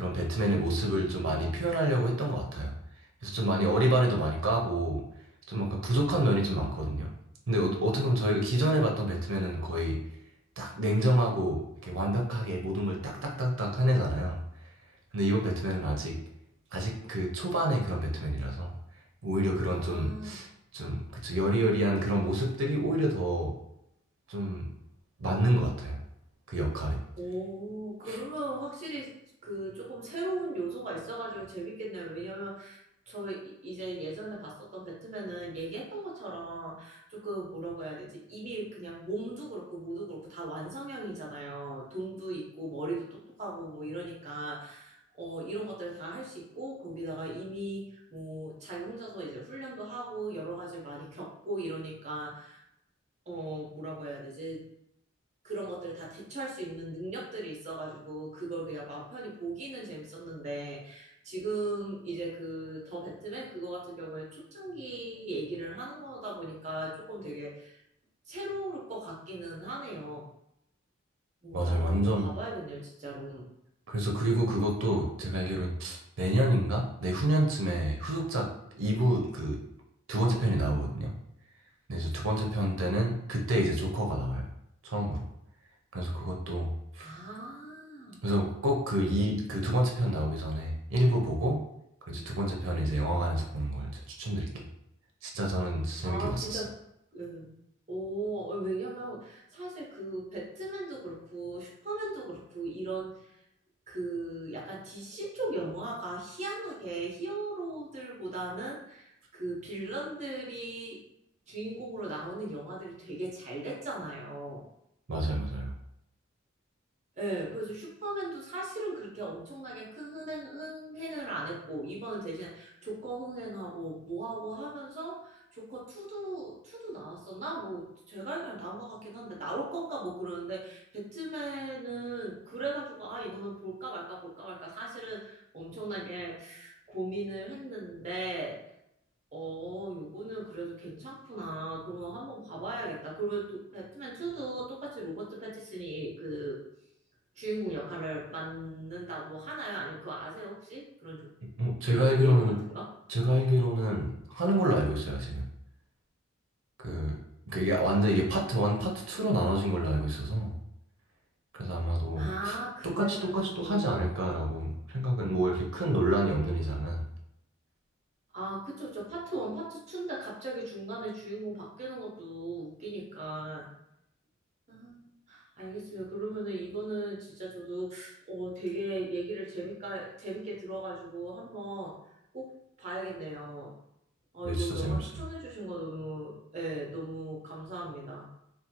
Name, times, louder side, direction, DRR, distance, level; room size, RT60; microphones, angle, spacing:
voice 1, 0.0-2.7 3.2-5.0 5.5-7.1 7.5-10.0 10.6-14.4 15.1-16.1 16.7-18.7 19.2-20.5 20.7-23.5 24.3-24.7 25.2-26.0 26.5-27.0 28.1-28.2 71.5-72.3 73.9-78.5 78.8-79.6 80.1-81.1 81.9-84.5 84.8-85.2 85.9-86.7 86.9-87.1 88.2-91.6 92.1-94.6 95.2-96.6 115.1-115.7 151.6-152.5 153.1-155.5 156.8-157.2 157.5-160.5 161.6-162.5 162.8-167.0 184.4-185.0, right 1 dB, 75° right, 1 dB, 0.5 m, -28 dB
voice 2, 19.6-20.4 27.2-29.1 29.4-52.6 53.3-54.6 55.4-67.8 68.3-70.3 71.4-73.5 87.0-88.2 92.1-92.3 96.0-96.7 97.1-97.5 97.9-103.4 103.9-111.0 111.5-114.6 117.2-138.6 139.3-146.6 147.4-151.3 151.9-152.9 157.7-158.5 162.1-163.3 163.6-164.3 168.3-173.7 174.7-181.9 182.3-182.5 182.8-183.7 184.3-188.3, right 2 dB, 35° right, -3 dB, 0.7 m, -38 dB
2.7 x 2.2 x 2.8 m, 0.80 s
head